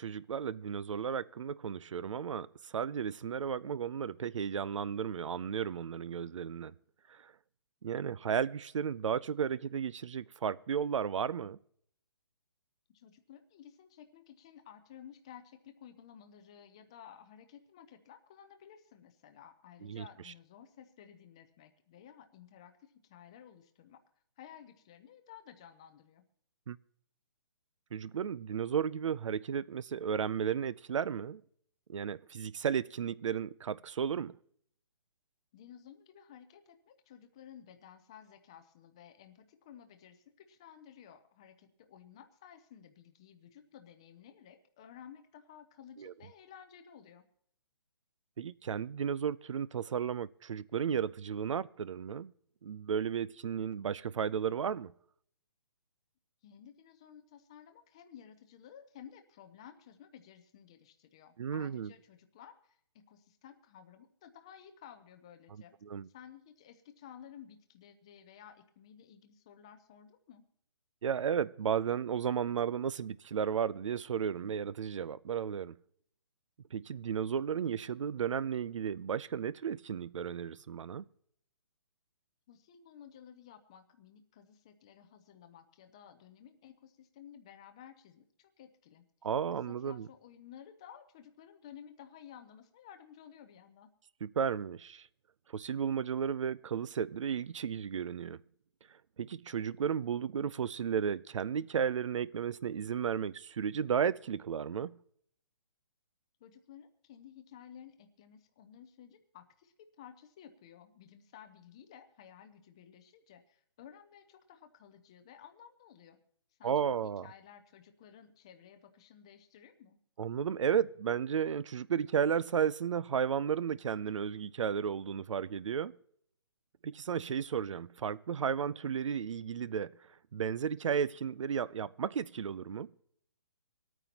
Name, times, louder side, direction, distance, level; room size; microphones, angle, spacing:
voice 1, 0.0-6.7 7.1-7.3 7.8-11.6 19.8-20.3 26.7-26.8 27.9-31.4 31.9-34.4 46.0-46.1 48.4-52.3 52.6-54.9 61.4-61.9 65.8-66.1 71.0-75.8 76.7-81.0 89.2-90.1 94.2-95.1 95.5-98.4 99.2-105.0 116.6-117.3 120.2-126.0 126.8-129.9 130.3-132.9, right 7 dB, 85° right, 0.4 m, -34 dB
voice 2, 12.9-24.0 24.4-26.2 35.5-47.2 56.4-62.8 63.1-65.8 66.1-70.5 82.5-89.0 89.7-93.9 106.4-116.2 116.6-120.0, left 9 dB, 10° left, 0.4 m, -55 dB
25.5 x 9.0 x 2.9 m
hypercardioid pair, 175°, 16 cm